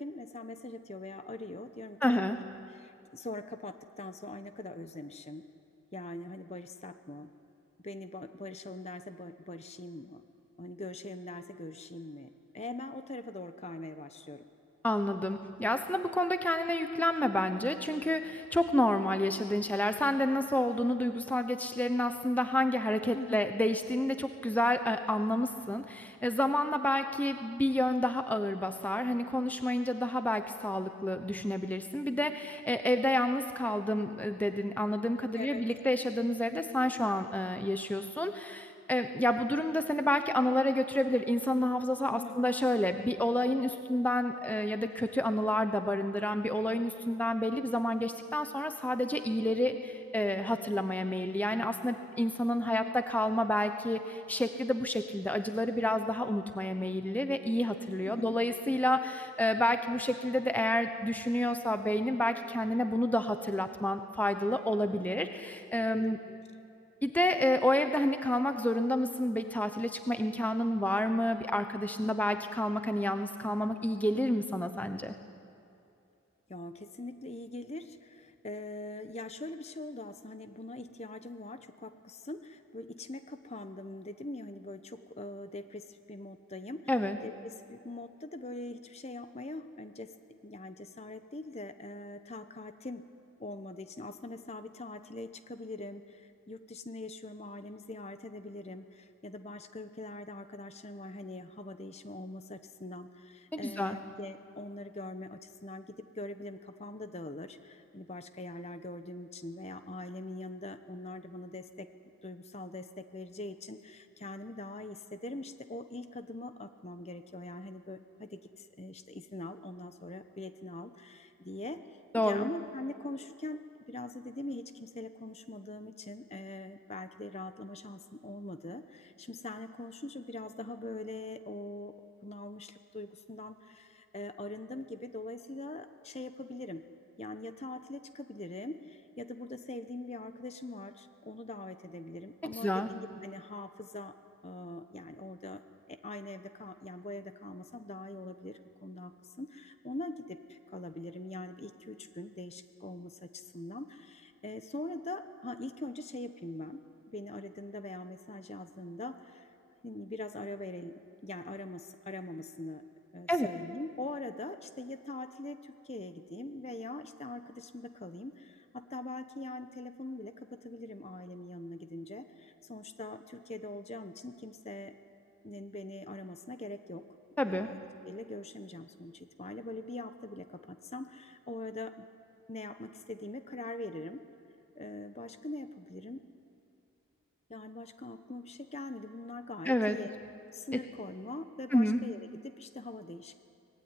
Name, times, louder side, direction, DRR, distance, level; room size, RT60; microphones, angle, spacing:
voice 1, 0.0-2.2 2.7-5.4 5.9-7.3 7.8-10.2 10.6-14.4 23.1-23.5 35.4-35.6 42.1-42.4 52.6-52.9 58.0-58.4 65.9-66.4 72.0-72.3 76.5-86.9 87.2-90.2 90.4-93.1 93.4-111.9 112.2-121.8 122.1-123.6 123.9-132.0 132.2-136.9 137.2-144.2 144.4-145.6 145.9-156.8 157.1-159.5 159.8-162.8 163.1-174.9 175.4-177.1 177.5-182.0 182.5-184.2 184.7-186.2 187.5-190.1 190.5-193.5, left 2 dB, 30° left, 10 dB, 0.9 m, -43 dB
voice 2, 2.0-2.4 14.8-66.2 67.0-75.1 86.9-87.2 103.5-104.0 122.1-122.5 142.6-142.9 163.3-163.5 177.4-177.7 189.7-190.0 191.7-192.0, left 1 dB, 10° left, 8 dB, 0.9 m, -29 dB
24.5 x 19.5 x 9.6 m, 2.6 s
head